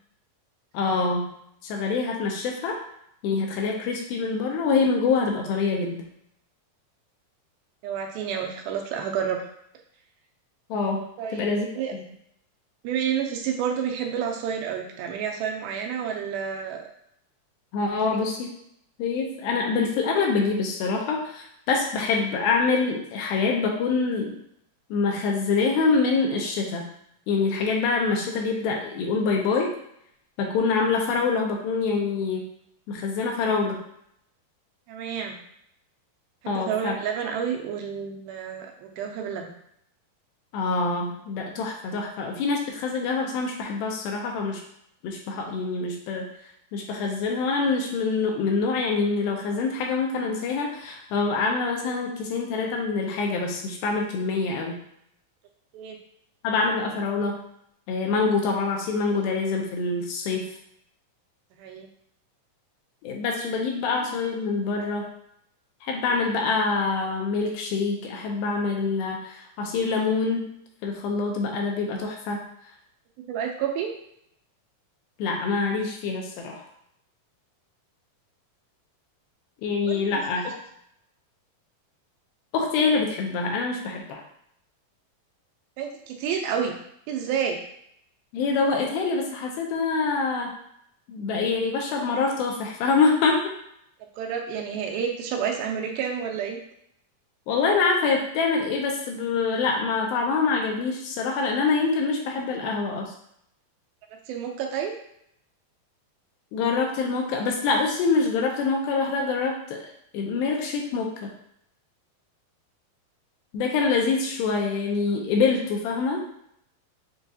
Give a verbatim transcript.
آه، تشغّليها هتنشّفها، يعني هتخلّيها crispy من برّه وهي من جوّه هتبقى طرية جدًا. جوعتيني أوي، خلاص لأ هاجرّبها. آه، هتبقى طيب لذيذة أوي. بما إننا في الصيف برضه بيحب العصاير أوي، بتعملي عصاير معيّنة والّا آه، بتجيبي بُصّي في الصيف أنا بال في الأغلب باجيب الصراحة، بس باحب أعمل حاجات باكون مخزّناها من الشتا، يعني الحاجات بقى أمّا الشتا بيبدأ يقول باي باي، باكون عاملة فراولة، باكون يعني مخزّنة فراولة. تمام، باحب آه، ف الفراولة باللبن أوي وال والجوافة باللبن. آه، ده تحفة، تحفة. في ناس بتخزّن جوافة بس أنا مش باحبها الصراحة، فمش مش باح يعني مش ب مش باخزّنها وأنا مش من ن من نوع يعني إن لو خزّنت حاجة ممكن أنساها، فبابقى عاملة مثلًا كيسين تلاتة من الحاجة بس مش باعمل كمية أوي. أوكي. فباعمل بقى فراولة، آآ مانجو طبعًا، عصير مانجو ده لازم في الصيف. ده حقيقي. بس وباجيب بقى عصاير من برّه، أحب أعمل بقى milk shake، أحب أعمل عصير ليمون في الخلاط بقى ده بيبقى تحفة. بتحبي الice coffee؟ لأ، ما ليش فيها الصراحة. يعني قولي لأ، لأختي. أختي هي اللي بتحبها، أنا مش باحبها. فايتِك كتير أوي، إزاي؟ هي دوّقتها لي بس حسيت إن أنا ب يعني باشرب مرار طافح فاهمة؟ طب جرّبي يعني هي إيه بتشرب ice americano والّا إيه؟ والله ما عارفة هي بتعمل إيه بس ب لأ، ما طعمها ما عجبنيش الصراحة، لإن أنا يمكن مش باحب القهوة أصلًا. جرّبتِ الموكا طيب؟ جرّبت الموكا بس لأ بُصّي مش جرّبت الموكا لوحدها، جرّبت milk shake موكا، ده كان لذيذ شوية يعني قبلته فاهمة؟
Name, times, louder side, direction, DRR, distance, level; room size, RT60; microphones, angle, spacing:
voice 1, 0.7-1.3 1.6-2.8 3.2-6.0 10.7-11.7 17.7-18.5 19.0-24.4 24.9-26.9 27.3-29.7 30.4-32.4 32.9-33.8 36.5-36.9 40.5-44.6 45.0-46.3 46.7-54.8 56.4-57.4 57.9-60.5 63.0-65.1 65.8-70.5 70.8-72.5 75.2-76.7 79.6-80.6 82.5-84.2 88.3-90.5 91.1-93.5 97.5-103.1 106.5-109.9 110.1-111.3 113.5-116.2, left 4 dB, 85° left, 0 dB, 2.4 m, -25 dB
voice 2, 7.8-9.5 11.2-11.5 11.8-11.9 12.8-16.9 18.0-18.2 34.9-35.4 36.4-39.5 55.7-56.0 61.5-61.9 73.3-73.9 79.9-80.4 85.8-86.8 87.1-87.6 94.1-96.6 104.3-104.9, right 7 dB, 85° right, 2 dB, 2.4 m, -29 dB
6.5 x 2.3 x 2.7 m, 0.72 s
omnidirectional pair, 4.2 m